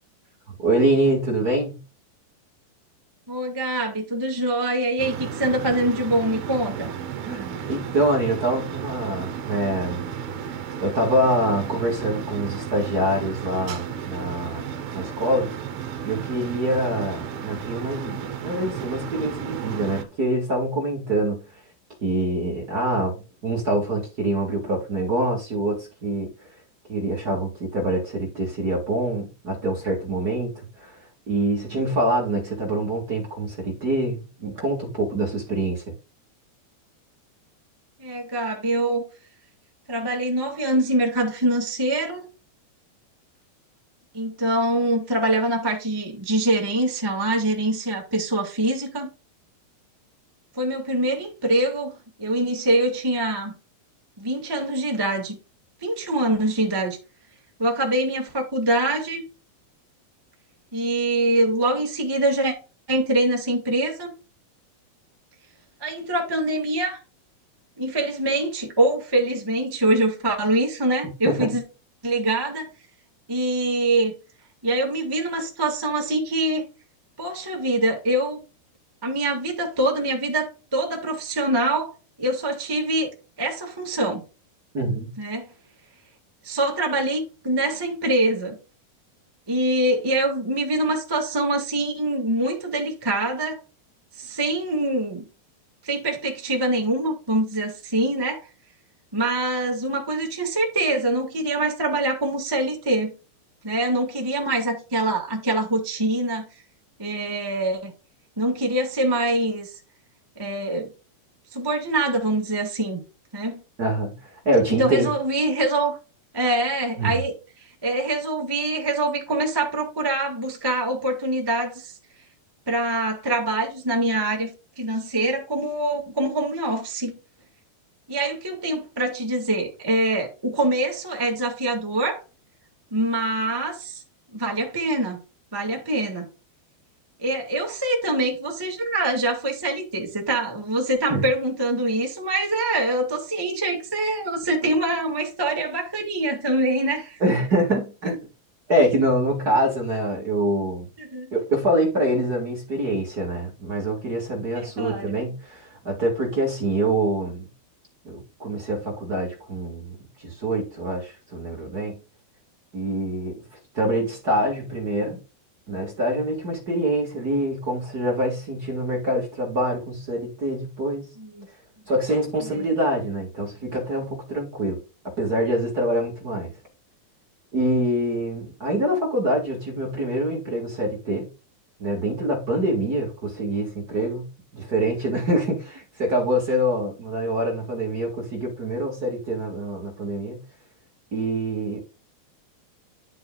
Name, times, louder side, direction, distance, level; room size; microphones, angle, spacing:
voice 1, 0.5-1.8 7.2-10.1 10.8-15.5 16.0-21.4 22.0-23.2 23.4-26.3 26.9-31.0 31.3-35.8 71.3-71.5 84.7-85.1 113.8-115.1 117.0-117.2 141.1-141.2 147.2-148.2 148.7-150.9 151.3-157.4 158.0-162.0 162.7-163.4 163.7-165.2 165.7-171.1 171.9-174.8 175.0-176.5 177.5-181.3 181.8-184.3 184.5-190.4 191.1-191.8, right 1 dB, 35° right, 1.8 m, -25 dB
voice 2, 3.3-6.9 38.0-39.0 39.9-42.2 44.1-49.1 50.5-53.5 54.2-55.4 55.8-57.0 57.6-59.2 60.7-62.5 62.9-64.1 65.8-67.0 67.8-71.6 72.0-72.7 73.3-74.1 74.6-76.7 77.2-78.4 79.0-81.9 82.2-83.1 83.4-84.2 85.2-85.5 86.4-88.6 89.5-93.6 94.2-95.3 95.8-98.4 99.1-103.1 103.6-106.5 107.0-107.9 108.4-109.8 110.3-110.9 111.5-113.0 113.3-113.6 114.8-116.0 116.3-117.3 117.8-122.0 122.7-124.5 124.8-127.1 128.1-132.2 132.9-134.0 134.3-135.2 135.5-136.3 137.2-147.2 151.0-151.3 154.5-155.2 171.2-171.5 172.4-172.6, right 1 dB, 10° right, 1.0 m, -24 dB
sound 1, 5.0-20.0, right 8 dB, 75° right, 2.8 m, -33 dB
11.5 x 6.0 x 2.4 m
omnidirectional pair, 4.5 m